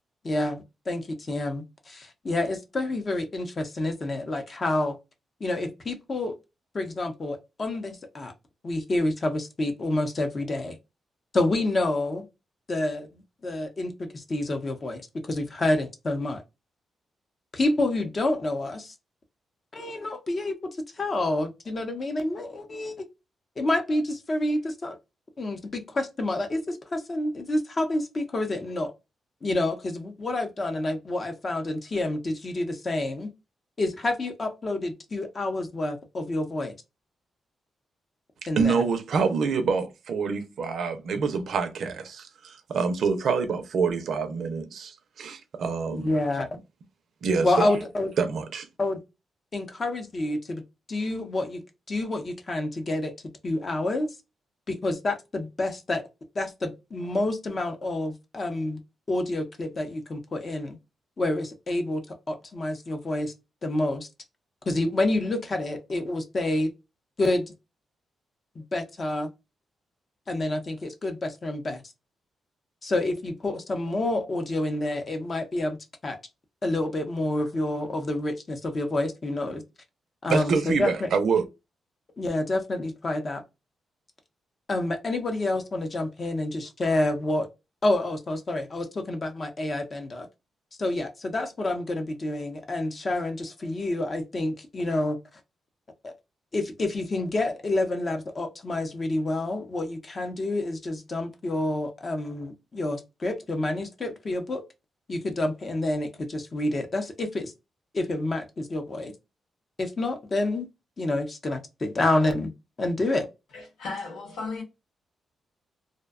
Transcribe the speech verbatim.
Yeah, thank you, T M. Yeah, it's very, very interesting, isn't it? Like how, you know, if people, for example, on this app, we hear each other speak almost every day. So we know the the intricacies of your voice because we've heard it so much. People who don't know us may not be able to tell. Do you know what I mean? They may, it might be just very, just a, mm, a big question mark. Like, is this person, is this how they speak or is it not? You know, because what I've done and I what I found, and T M, did you do the same? Is have you uploaded two hours worth of your voice in No, it there? was probably about forty-five. It was a podcast. Um, so it was probably about forty-five minutes. Um, Yeah. yeah, Well, I so would, I would, that much. I would encourage you to do what you do what you can to get it to two hours, because that's the best that that's the most amount of um audio clip that you can put in where it's able to optimize your voice the most. Because when you look at it, it will say good, better, and then I think it's good, better, and best. So if you put some more audio in there, it might be able to catch a little bit more of your of the richness of your voice. Who knows? That's Um, good so feedback. I definitely, will. yeah, definitely try that. Um, anybody else want to jump in and just share what? Oh, oh, so sorry, I was talking about my A I bender. So yeah, so that's what I'm going to be doing. And Sharon, just for you, I think you know, if if you can get eleven Labs optimized really well, what you can do is just dump your um your script, your manuscript for your book. You could dump it and then it could just read it. That's if it's if it matches your voice. If not, then you know, you're just gonna have to sit down and and do it. Uh, well, funny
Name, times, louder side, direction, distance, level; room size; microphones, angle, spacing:
voice 1, 0.2-5.0 5.4-6.4 6.7-8.3 8.6-10.8 11.3-12.3 12.7-16.4 17.5-18.9 19.7-20.6 20.9-23.1 23.6-25.0 25.4-28.9 29.4-33.3 33.8-36.7 38.5-38.8 45.9-46.5 47.4-48.1 48.8-49.0 49.5-50.6 50.9-51.6 51.9-53.1 53.4-54.1 54.7-56.0 56.3-58.8 59.1-60.8 61.2-63.3 63.6-64.1 64.7-66.7 67.2-67.5 68.6-69.3 70.3-71.8 72.8-75.8 76.0-76.2 76.6-79.6 80.2-81.1 82.2-83.4 84.7-87.5 87.8-90.3 90.8-95.2 96.0-96.1 96.5-104.6 105.1-107.5 107.9-109.1 109.8-110.7 111.0-112.5 112.8-113.3, left 2 dB, 35° left, 0.6 m, -28 dB
voice 2, 38.6-46.1 47.2-47.7 48.2-48.7 80.3-81.4, right 5 dB, 70° right, 0.4 m, -26 dB
voice 3, 113.5-114.6, left 4 dB, 85° left, 1.1 m, -35 dB
2.5 x 2.1 x 2.3 m
cardioid pair, 105°, 0 cm